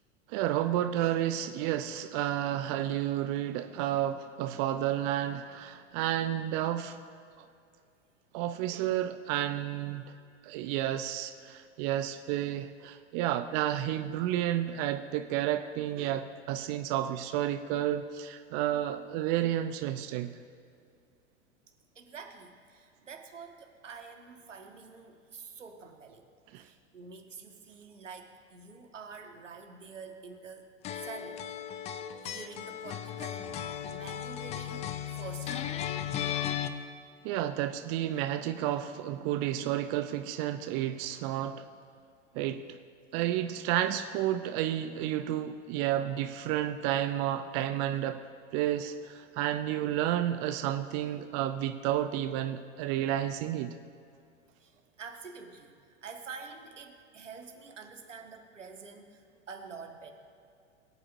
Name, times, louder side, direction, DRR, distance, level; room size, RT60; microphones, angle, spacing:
voice 1, 0.3-7.0 7.4-7.5 8.3-10.0 10.4-20.3 26.5-26.7 37.2-41.7 42.3-42.6 43.1-48.2 48.5-53.7, right 12 dB, 35° right, 8 dB, 0.5 m, -31 dB
voice 2, 21.9-26.2 26.6-30.7 31.0-31.4 32.2-35.8 54.6-60.1, right 5 dB, 80° right, 3 dB, 1.5 m, -47 dB
sound 1, 30.8-36.7, left 10 dB, 20° left, 0.4 m, -36 dB
22.5 x 8.6 x 2.6 m, 2.4 s
figure-of-eight pair, 95°, 36 cm